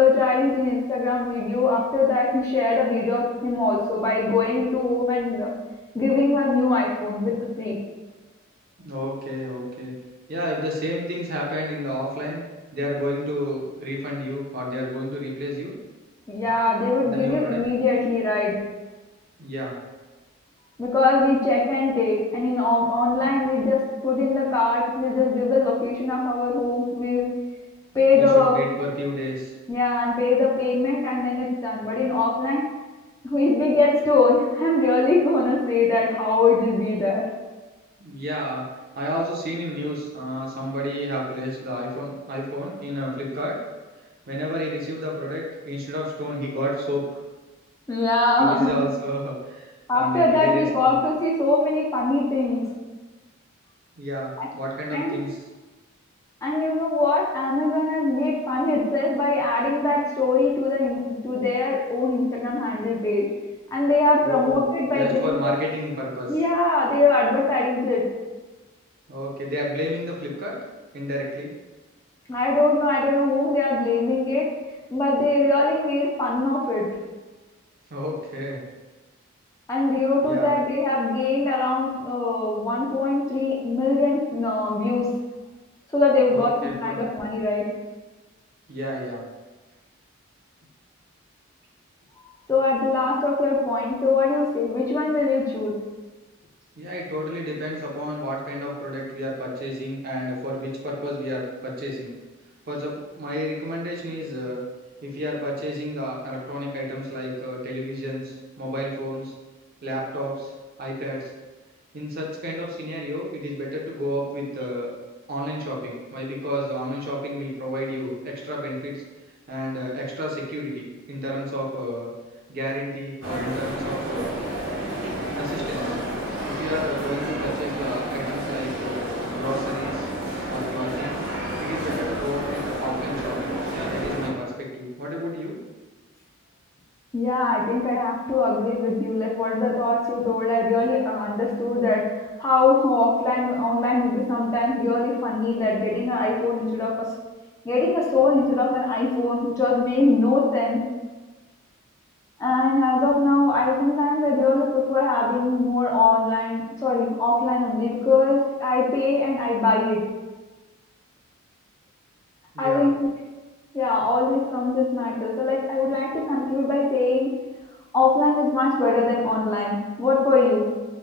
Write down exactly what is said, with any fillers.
tried in Instagram video. After that, he shared a video of him also by going to home and uh, giving a new iPhone with the free. Okay, okay. Yeah, if the same things happened in the offline, they are going to refund you or they are going to replace you Yeah, they would the give new you product. immediately, right? Yeah, Because we check and take, and in on- online we just put in the card, we just give the location of our home, we pay you should wait the for few days. yeah and pay the payment and then it's done. But in offline, we we get stolen. I'm really gonna say that how it will be there. Yeah, I also seen in news uh, somebody have placed the iPhone iPhone in uh, Flipkart. Whenever he received the product, instead of stone, he got soap. It is Yeah. also an After that, we hilarious got thing. to see so many funny things. Yeah, what kind of And things? And you know what? Amazon has made fun itself by adding that story to the to their own Instagram handle page, and they are Oh, promoted by just for this. marketing purpose. Yeah, they have advertised it. Okay, they are blaming the Flipkart indirectly. I don't know. I don't know whom they are blaming it, but they really made fun of it. Okay, And due to yeah. that, they have gained around uh, one point three million uh, views, so that they've got Okay, some kind fine. of money, right? Yeah, yeah. So at the last of your point, so what do you say? Which one will you choose? Yeah, it totally depends upon what kind of product we are purchasing and for which purpose we are purchasing. For the my recommendation is uh, if you are purchasing the electronic items like uh, televisions, mobile phones, laptops, iPads, in such kind of scenario, it is better to go up with uh, online shopping. Why? Because the online shopping will provide you extra benefits and uh, extra security in terms of uh, guarantee or in terms of uh, assistance. If you are going to purchase the items like uh, groceries or clothing, it is better to go with the offline shopping. Yeah, that is my perspective. What about you? Yeah, I think I have to agree with you. Like what the thoughts you told, I really uh, understood that how offline online will be sometimes really funny that getting an iPhone instead of a s- getting a stone instead of an iPhone, which was made no sense. And as of now, I sometimes I really prefer having more online, sorry, offline only because I pay and I buy it. I Yeah. think, yeah, all these comes with matter. So, like, I would like to conclude by saying offline is much better than online. What for you?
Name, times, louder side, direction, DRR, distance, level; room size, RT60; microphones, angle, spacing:
voice 1, 0.0-5.5 5.9-7.8 16.3-18.5 20.8-27.3 27.9-28.6 29.7-32.6 33.2-37.2 47.9-48.7 49.9-52.6 54.4-54.5 54.9-55.2 56.4-63.3 63.7-65.5 66.3-68.0 72.3-74.4 74.9-76.8 79.7-85.1 85.9-87.6 92.5-95.7 137.1-142.0 142.4-146.9 147.6-150.8 152.4-160.0 162.6-163.1 163.7-167.3 167.9-170.6, left 3 dB, 15° left, -4 dB, 0.4 m, -22 dB
voice 2, 8.8-9.9 10.3-12.4 12.7-15.7 17.0-17.6 19.4-19.7 28.1-29.5 38.0-38.7 38.9-43.6 44.3-47.2 48.4-50.9 54.0-55.4 64.2-64.6 64.9-66.3 69.1-70.6 70.9-71.5 77.9-78.6 80.2-80.5 86.3-87.1 88.7-89.2 96.8-102.1 102.7-104.6 105.0-109.3 109.8-110.5 110.8-111.3 111.9-114.9 115.3-119.0 119.5-122.1 122.5-124.4 125.3-126.0 126.5-130.1 130.5-131.2 131.6-135.6 162.5-162.8, equal, 45° right, -2 dB, 0.6 m, -30 dB
sound 1, 123.2-134.3, right 1 dB, 60° right, 1.1 m, -30 dB
3.1 x 2.1 x 3.4 m, 1.2 s
head